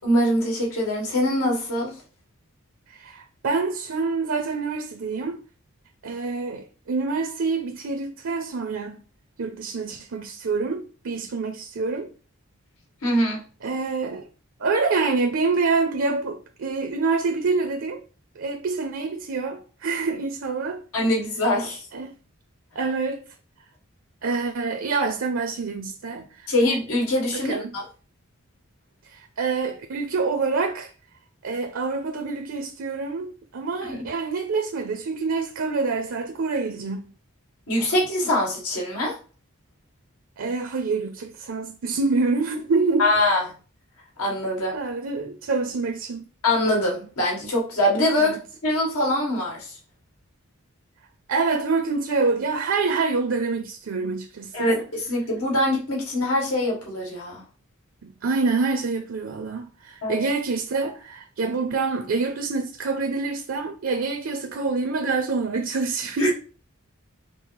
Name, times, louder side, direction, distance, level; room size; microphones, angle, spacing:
voice 1, 0.0-2.0 13.0-13.4 20.9-21.8 26.5-27.8 33.9-34.0 37.7-39.2 43.0-43.4 44.2-44.8 46.4-48.4 48.6-49.8 54.5-57.4 60.0-60.3 66.2-66.3, left 1 dB, 90° left, 1.7 m, -23 dB
voice 2, 2.9-5.4 6.0-9.0 9.4-12.1 13.6-14.3 14.6-18.0 18.4-20.8 21.9-22.1 22.8-23.2 24.2-26.5 27.5-27.7 29.0-30.9 31.4-37.1 40.4-43.1 44.7-46.2 48.2-48.4 51.3-54.8 58.0-66.3, right 4 dB, 65° right, 0.5 m, -26 dB
5.3 x 2.0 x 4.6 m
head